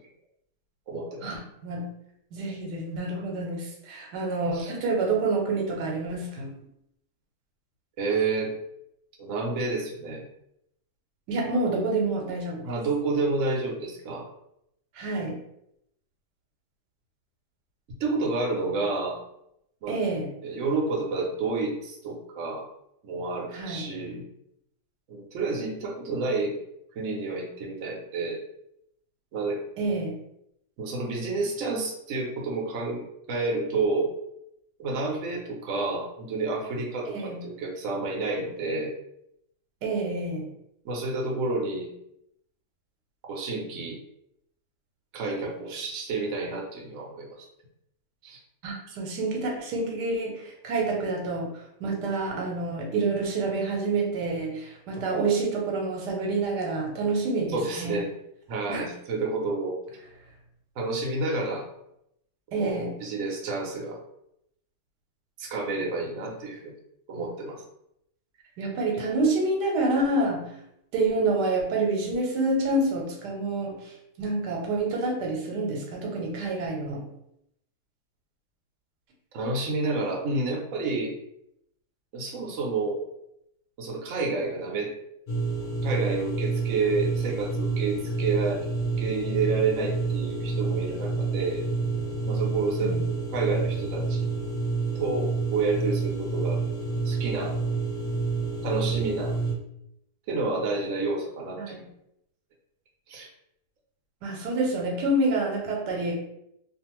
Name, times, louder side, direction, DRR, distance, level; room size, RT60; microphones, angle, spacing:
voice 1, 0.9-1.3 4.5-4.7 8.0-8.5 9.2-10.2 12.6-14.2 18.0-19.2 19.8-19.9 20.4-22.6 23.0-24.2 25.1-26.5 26.9-28.4 29.3-29.6 30.8-33.0 33.3-34.1 34.8-38.9 40.8-41.9 43.2-44.0 45.1-47.5 48.2-48.4 57.5-58.1 58.5-59.8 60.8-61.7 62.6-64.0 65.4-66.7 67.1-67.6 79.3-81.1 82.1-83.0 83.8-84.9 85.8-88.7 89.0-91.7 92.3-92.9 93.3-94.3 95.0-96.6 97.0-97.6 98.6-99.3 100.3-101.8 103.1-103.3, right 3 dB, 60° right, -1 dB, 0.9 m, -29 dB
voice 2, 2.3-6.5 11.3-12.6 15.0-15.4 19.9-20.3 23.5-23.8 29.8-30.2 37.1-37.4 39.8-40.5 48.6-51.5 51.8-58.0 58.7-58.8 62.5-62.9 68.6-70.4 70.9-73.9 74.2-77.1 92.8-93.0 101.6-101.8 104.2-106.2, right 2 dB, 85° right, 0 dB, 1.3 m, -28 dB
sound 1, 85.3-99.5, right 3 dB, 65° left, 0.6 m, -29 dB
2.5 x 2.4 x 2.9 m, 0.78 s
omnidirectional pair, 1.7 m